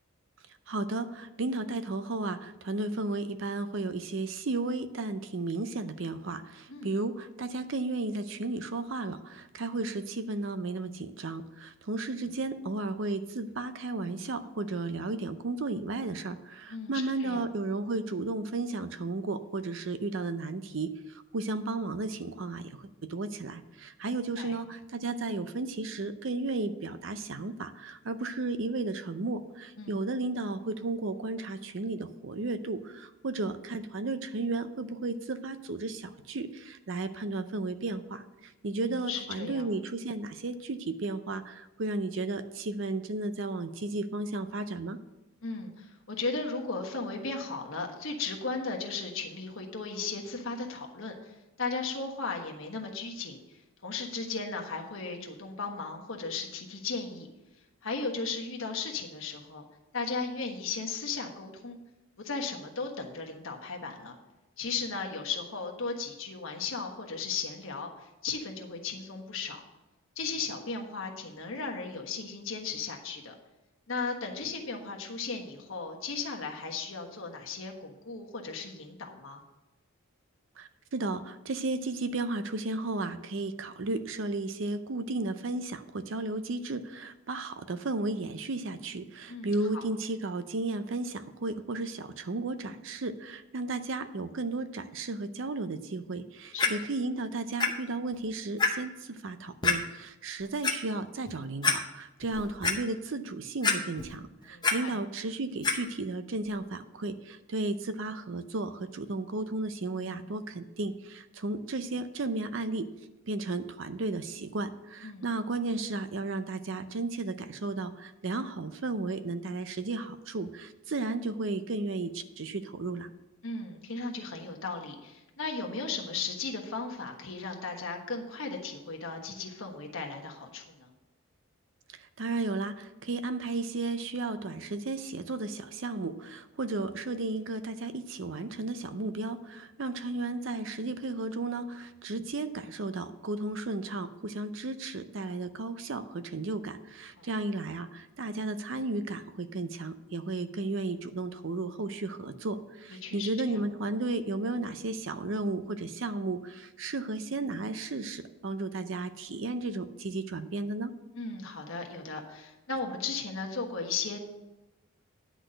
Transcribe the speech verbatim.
好的，领导带头后啊，团队氛围一般会有一些细微但挺明显的变化，比嗯，如大家更愿意在群里说话了，开会时气氛呢没那么紧张，同事之间偶尔会自发开玩笑或者聊一点工作以外的事儿，嗯，慢慢的是这样。有人会主动分享成果或者是遇到的难题，互相帮忙的情况啊也会会多起来。还有就是呢，对，大家在有分歧时更愿意表达想法，而不是一味的沉默。有的嗯。领导会通过观察群里的活跃度，或者看团队成员会不会自发组织小聚，来判断氛围变化。你觉嗯，得是这样。团队里出现哪些具体变化，会让你觉得气氛真的在往积极方向发展吗？嗯，我觉得如果氛围变好了，最直观的就是群里会多一些自发的讨论，大家说话也没那么拘谨，同事之间呢还会主动帮忙或者是提提建议。还有就是遇到事情的时候，大家愿意先私下沟通，不再什么都等着领导拍板了。其实呢，有时候多几句玩笑或者是闲聊，气氛就会轻松不少。这些小变化挺能让人有信心坚持下去的。那等这些变化出现以后，接下来还需要做哪些巩固或者是引导吗？是的，这些积极变化出现后啊，可以考虑设立一些固定的分享或交流机制，把好的氛围延续下去。比嗯，如定好。期搞经验分享会或是小成果展示，让大家有更多展示和交流的机会。也可以引导大家遇到问题时先自发讨论，实在需要再找领导，这样团队的自主性会更强。领导明白。持续给具体的正向反馈，对自发合作和主动沟通的行为啊多肯定，从这些正面案例变成团队的习惯。嗯。那关键是啊，要让大家真切地感受到良好氛围能带来实际好处，自然就会更愿意持持续投入了。嗯，听上去很有道理。那有没有什么实际的方法可以让大家更快地体会到积极氛围带来的好处呢？当然有啦，可以安排一些需要短时间协作的小项目，或者设定一个大家一起完成的小目标，让成员在实际配合中呢，直接感受到沟通顺畅、互相支持带来的高效和成就感。这样一来啊，大家的参与感会更强，也会更愿意主动投入后续合作。的确你觉得你们是这样。团队有没有哪些小任务或者项目适合先拿来试试，帮助大家体验这种积极转变的呢？嗯，好的，有的。那我们之前呢做过一些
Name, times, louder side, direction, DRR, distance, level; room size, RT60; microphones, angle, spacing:
voice 1, 0.7-45.0 80.6-112.9 113.3-123.1 132.0-160.9, right 2 dB, 60° right, 11 dB, 0.6 m, -34 dB
voice 2, 16.7-17.4 24.4-24.5 29.8-30.0 38.8-39.7 45.4-53.4 53.8-57.3 57.8-59.6 59.9-61.8 62.2-64.1 64.6-69.6 70.2-73.3 73.9-79.4 89.3-89.8 96.5-96.7 104.5-105.0 115.0-115.2 123.4-130.9 147.2-147.3 153.0-153.6 161.2-164.2, left 4 dB, 65° left, 1 dB, 1.3 m, -36 dB
Clock, 96.6-96.7 97.6-97.7 98.1-98.2 98.6-98.7 99.6-99.8 100.4-100.7 101.3-101.4 101.6-101.8 102.2-102.8 103.6-104.1 104.4-104.7 105.6-105.7 106.5-106.6, left 4 dB, 20° left, 0.7 m, -26 dB
10.0 x 4.1 x 7.7 m, 1.0 s
head